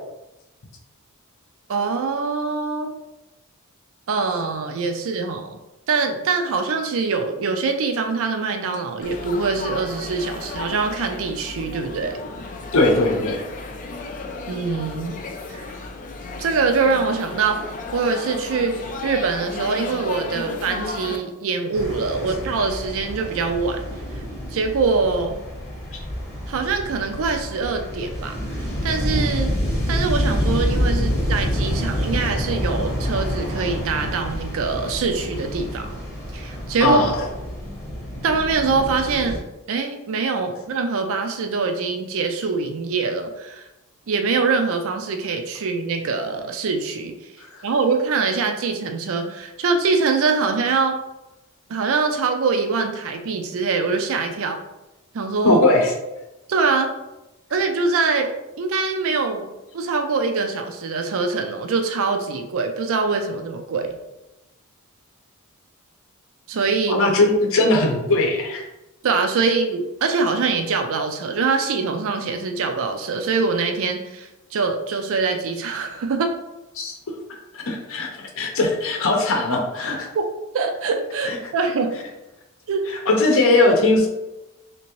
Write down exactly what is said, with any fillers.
哦，嗯，也是哈，但但好像其实有有些地方它的麦当劳也不会是二十四小时，好像要看地区，对不对？对对对，嗯，这个就让我想到，我有一次去日本的时候，因为我的班机延误了，我到的时间就比较晚，结果好像可能快十二点吧，但是但是我想说，因为是在机场，应该还是有车子可以达到那个市区的地方。结果啊，到那边的时候发现，哎，没有任何巴士都已经结束营业了，也没有任何方式可以去那个市区。然后我就看了一下计程车，就计程车好像要好像要超过一万台币之类的，我就吓一跳，想说，对，对啊，而且就在应该没有不超过一个小时的车程哦，就超级贵，不知道为什么这么贵。所哇，那以真真的很贵耶。对啊，所以而且好像也叫不到车，就它系统上显示叫不到车，所以我那一天就就睡在机场。这好惨哦！我之前也有听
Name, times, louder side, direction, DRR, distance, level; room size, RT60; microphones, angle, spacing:
voice 1, 1.7-3.0 4.1-5.6 5.9-12.2 14.5-15.2 15.5-15.7 16.4-17.6 17.9-23.8 24.1-24.2 24.5-25.3 26.5-28.4 28.8-29.5 29.9-35.9 36.3-37.3 38.2-39.4 39.7-43.7 44.1-47.1 47.6-51.0 51.7-54.6 55.1-55.6 56.5-56.9 57.5-59.5 59.7-63.9 66.5-67.0 69.0-76.3 80.1-80.3 80.5-82.0 82.7-82.9, right 4 dB, 60° right, 5 dB, 0.4 m, -23 dB
Laughter / Chatter / Crowd, 9.0-21.2, left 3 dB, 35° left, 0.4 m, -34 dB
voice 2, 12.7-13.4 36.8-37.1 55.4-55.9 66.9-68.7 76.8-76.9 77.5-80.1 81.3-81.4 83.1-84.1, left 2 dB, 65° left, 2 dB, 0.7 m, -19 dB
sound 1, 21.7-39.4, equal, 10° left, 0.8 m, -27 dB
3.3 x 2.9 x 3.0 m, 0.96 s
head